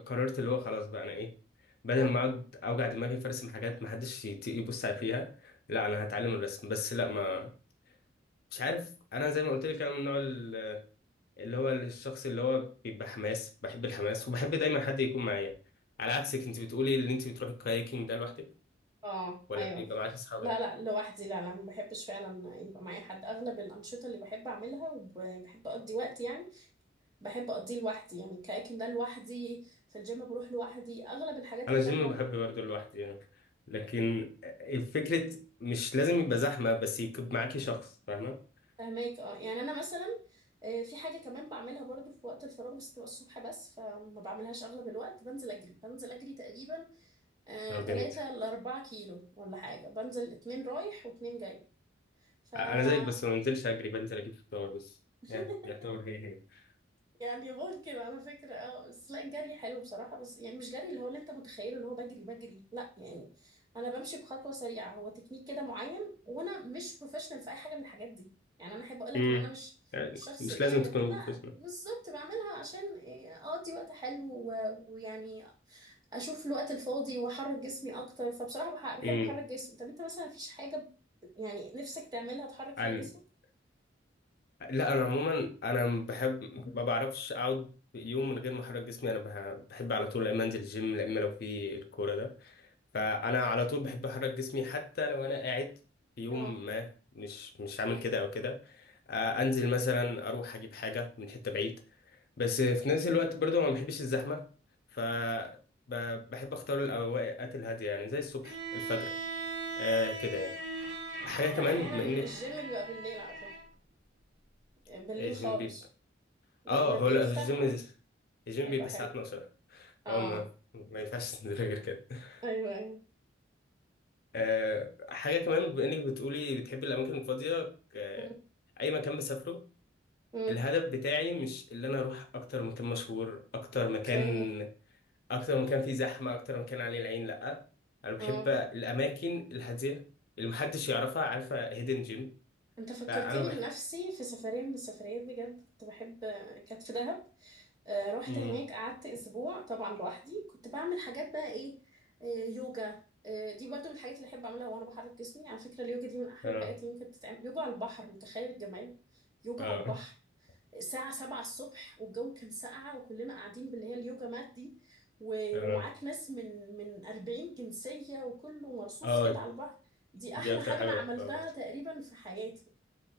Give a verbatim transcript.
قررت اللي هو خلاص بقى انا ايه، بدل ما اقعد اوجع دماغي في ارسم حاجات محدش يت- يبص فيها، لا انا هتعلم الرسم. بس لا، ما مش عارف، انا زي ما قلت لك انا من النوع ال- اللي هو الشخص اللي هو بيبقى حماس، بحب الحماس وبحب دايما حد يكون معايا. على عكسك، انت بتقولي ان انت بتروحي الكاياكينج ده لوحدك اه ولا ايوه. بيبقى معاكي لا اصحابك؟ لا لوحدي، لا لا ما بحبش فعلا يبقى معايا حد. اغلب الانشطه اللي بحب اعملها وبحب اقضي وقت يعني بحب اقضيه لوحدي. يعني الكاياكينج ده لوحدي، في الجيم بروح لوحدي، اغلب الحاجات انا اللي الجيم بحب انا برضه لوحدي يعني، لكن الفكرة مش لازم يبقى زحمة، بس يكون معاكي شخص، فاهمة؟ فاهماك. اه يعني انا مثلا آه، في حاجه كمان بعملها برضو في وقت الفراغ، بس تبقى الصبح بس فما بعملهاش اغلب الوقت. بنزل اجري، بنزل اجري تقريبا اه جامد. تلاتة ل اربعة كيلو ولا حاجه، بنزل اتنين رايح واتنين جاي. ف انا زيك، بس ما بنزلش اجري، بنزل اجيب فطار بس، يعني يعتبر هي هي. يعني ممكن على فكرة اه، بس لا الجري حلو بصراحة. بس يعني مش جري اللي هو اللي انت متخيله اللي هو بجري بجري، لا يعني انا بمشي بخطوة سريعة. هو تكنيك كده معين، وانا مش بروفيشنال في اي حاجة من الحاجات دي. يعني انا احب اقول لك ان انا امم مش مش يعني شخص مش لازم جامد، تكون لا بروفيشنال. بالظبط بعملها عشان إيه، اقضي وقت حلو و- ويعني اشوف الوقت الفاضي واحرك جسمي اكتر. فبصراحة بح- بحب احرك امم جسمي. طب انت مثلا مفيش حاجة يعني نفسك تعملها تحرك فيها عن جسمك؟ لا، انا عموما انا بحب، ما بعرفش اقعد يوم من غير ما احرك جسمي. انا بح- بحب على طول، لا اما انزل الجيم لا اما لو في الكوره ده. فانا على طول بحب احرك جسمي، حتى لو انا قاعد في اه يوم ما مش مش عامل كده او كده. آه، انزل مثلا اروح اجيب حاجه من حته بعيد. بس في نفس الوقت برضه ما بحبش الزحمه، ف ب- بحب اختار الاوقات الهاديه، يعني زي الصبح، الفجر، آه كده يعني. حاجه لا كمان احنا بما ال- انك الجيم بيبقى بالليل على فكرة، يعني بالليل الجيم بيبقى خالص. اه، لما هو لا الجيم بيفتح الجيم بيبقى بيبقى الساعه حلو. اتناشر. اه اه ما, ما ينفعش غير كده. ايوه ايوه. آه، حاجة كمان بما إنك بتقولي بتحبي الأماكن الفاضية، آه، مم. أي مكان بسافره، مم. الهدف بتاعي مش اللي أنا أروح أكتر مكان مشهور، أكتر اوكي. مكان أكتر مكان فيه زحمة، أكتر مكان عليه العين، لأ. أنا بحب اه الأماكن الهادية اللي محدش يعرفها، عارفة، هيدن جيم. انت فأنا فكرتني بحب. بنفسي في سفرية من السفريات بجد كنت بحب. كانت في دهب. آه، رحت هناك مم. قعدت اسبوع طبعا لوحدي. كنت بعمل حاجات بقى ايه، آه، يوجا. آه، دي برضو من الحاجات اللي احب اعملها وانا بحرك جسمي. على فكره اليوجا دي من احلى الحاجات آه اللي ممكن تتعمل. يوجا على البحر، متخيل الجمال؟ يوجا على آه البحر الساعة سبعة الصبح والجو كان ساقعة وكلنا قاعدين باللي هي اليوجا مات دي، و- آه ومعاك ناس من من اربعين جنسية وكله مرصوص كده على آه البحر. دي دي أحلى أكتر حاجة أنا حاجة بحبها برضه. عملتها تقريبا في حياتي.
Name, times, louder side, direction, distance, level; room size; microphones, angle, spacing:
voice 1, 0.1-1.3 1.8-7.5 8.5-10.8 11.4-15.5 16.0-18.5 19.5-20.5 31.7-33.2 33.7-38.4 47.7-48.1 52.5-54.8 55.3-55.4 55.8-56.4 69.1-69.4 69.9-71.3 79.0-79.3 82.8-83.1 84.6-92.5 92.9-95.8 96.2-101.8 102.4-104.5 104.9-105.6 105.9-109.1 109.8-110.5 111.3-112.3 115.2-115.7 116.7-117.8 118.5-119.4 119.7-120.4 120.7-122.4 124.3-128.3 128.8-129.6 130.5-134.7 135.3-137.6 138.0-140.0 140.4-142.3 143.1-143.6 148.3-148.6 156.4-156.7 159.6-159.9 165.5-165.8 169.0-169.4 170.4-171.4, left 3 dB, 55° left, 0.5 m, -33 dB
voice 2, 19.0-19.8 20.4-26.7 27.2-32.3 38.8-46.9 47.5-51.6 52.5-53.1 55.2-55.6 57.2-68.3 68.6-69.7 70.1-80.8 81.3-83.1 96.3-96.5 111.5-113.3 114.9-115.8 116.6-117.7 118.6-119.1 120.0-120.4 122.4-123.0 128.2-128.3 130.3-130.6 134.1-134.5 138.2-138.5 142.8-151.7 152.2-153.0 153.2-157.0 157.2-158.9 159.4-160.1 160.7-169.7 170.1-172.5, right 1 dB, 20° right, 0.8 m, -40 dB
Bowed string instrument, 108.4-113.7, right 3 dB, 60° right, 0.7 m, -40 dB
3.0 x 2.4 x 4.1 m
head